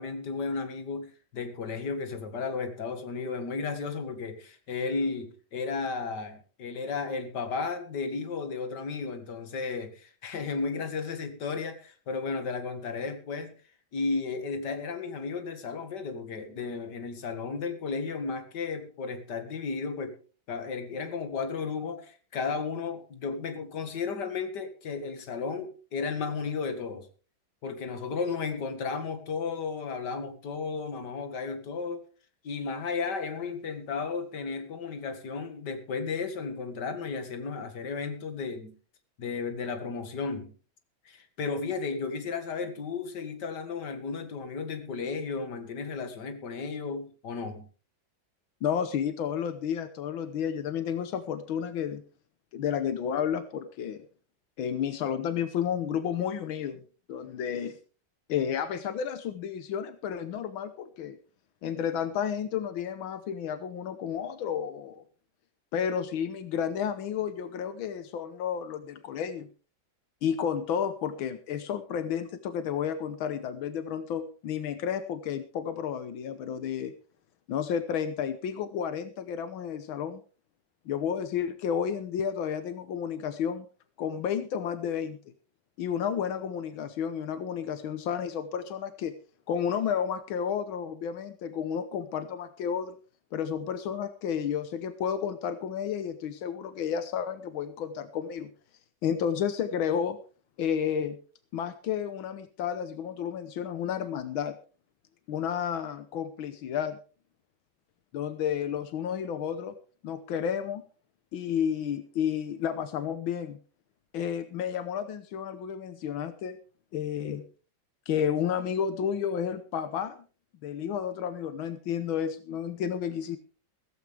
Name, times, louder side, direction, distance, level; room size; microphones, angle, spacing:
voice 1, 0.0-13.5 13.9-20.2 20.5-27.1 27.6-32.1 32.4-38.8 39.2-40.6 41.1-47.7, left 4 dB, 60° left, 2.4 m, -34 dB
voice 2, 48.6-52.0 52.5-54.0 54.6-56.8 57.1-57.8 58.3-61.2 61.6-65.0 65.7-69.5 70.2-76.9 77.5-80.2 80.9-83.7 84.0-85.2 85.8-89.1 89.5-92.9 93.3-98.5 99.0-100.2 100.6-101.2 101.5-104.5 105.3-107.0 108.1-109.7 110.0-110.8 111.3-113.6 114.1-116.6 116.9-117.4 118.1-120.2 120.6-123.4, left 8 dB, 85° left, 1.8 m, -31 dB
15.5 x 15.0 x 3.4 m
omnidirectional pair, 2.1 m